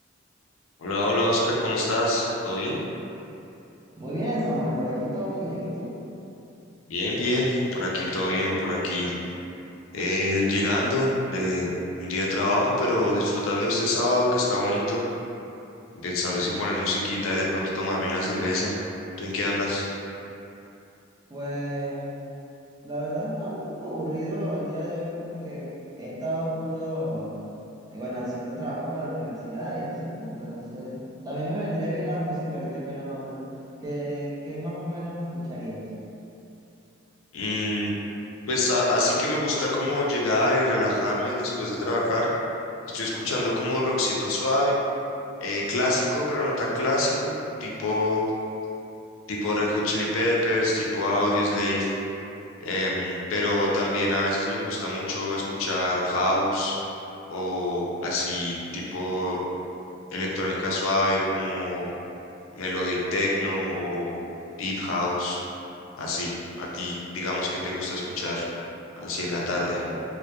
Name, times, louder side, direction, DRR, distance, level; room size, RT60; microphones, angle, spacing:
voice 1, 0.8-2.8 6.9-9.3 9.9-11.7 12.0-15.0 15.9-18.7 19.2-19.9 37.3-37.9 38.5-42.3 42.9-44.8 45.4-47.3 47.6-48.2 49.3-51.9 52.6-56.7 57.3-59.4 60.1-61.9 62.6-64.2 64.6-65.4 66.0-68.5 69.0-69.8, left 1 dB, 80° left, -4 dB, 0.4 m, -26 dB
voice 2, 4.0-6.0 21.3-22.1 22.8-27.5 27.9-33.4 33.8-35.9 69.1-70.0, equal, 20° right, -8 dB, 0.5 m, -31 dB
2.2 x 2.1 x 2.8 m, 2.8 s
head